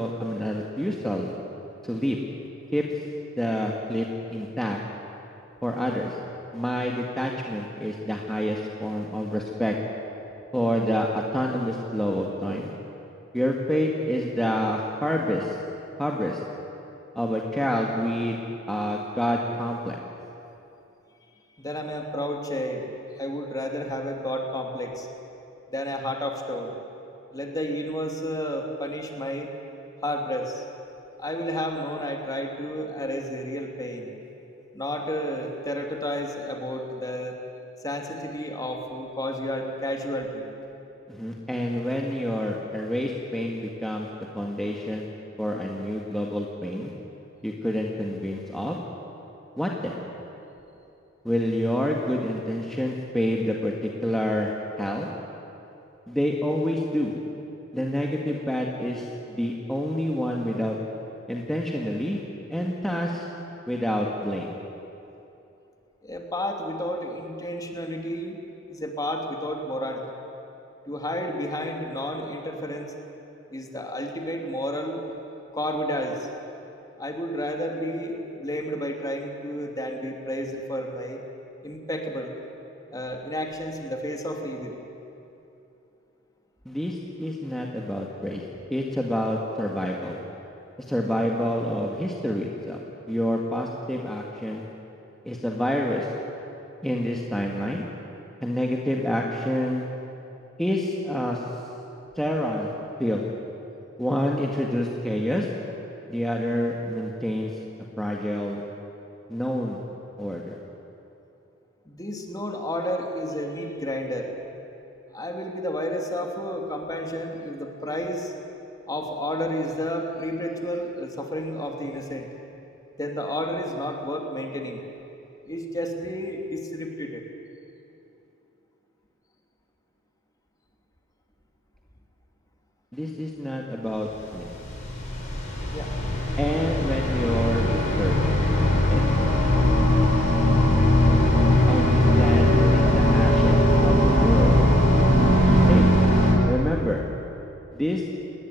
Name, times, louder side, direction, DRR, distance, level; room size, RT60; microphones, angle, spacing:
voice 1, 0.0-1.3 1.8-2.2 2.7-2.8 3.4-4.8 5.6-6.2 6.5-9.8 10.5-12.7 13.3-15.6 16.0-16.4 17.1-18.4 18.7-20.0 41.1-44.1 44.3-45.1 45.4-46.9 47.4-48.8 49.6-50.0 51.2-55.1 56.1-57.2 57.7-60.8 61.3-62.2 62.5-63.3 63.7-64.5 86.7-88.4 88.7-90.2 90.8-94.6 95.2-96.1 96.8-97.8 98.4-99.9 100.6-101.4 102.2-102.7 103.0-103.3 104.0-105.5 106.1-107.6 108.0-108.6 109.3-109.8 110.2-110.6 132.9-134.5 136.4-138.2 138.9-139.0 139.4-139.5 141.7-144.7 145.4-145.9 146.5-147.0 147.7-148.0, equal, ahead, -2 dB, 2.0 m, -28 dB
voice 2, 21.6-25.1 25.7-26.8 27.3-29.5 30.0-30.6 31.2-34.1 34.7-37.3 37.8-40.5 66.0-68.4 68.7-70.0 70.9-72.9 73.5-75.0 75.5-76.3 77.0-81.2 81.6-82.3 82.9-84.8 111.8-114.3 115.1-118.3 118.9-122.3 123.0-124.8 125.5-127.2 135.7-135.9, equal, 20° left, 2 dB, 2.9 m, -31 dB
sound 1, 134.2-146.3, left 1 dB, 40° left, 6.2 m, -20 dB
30.0 x 20.0 x 9.5 m, 2.9 s
head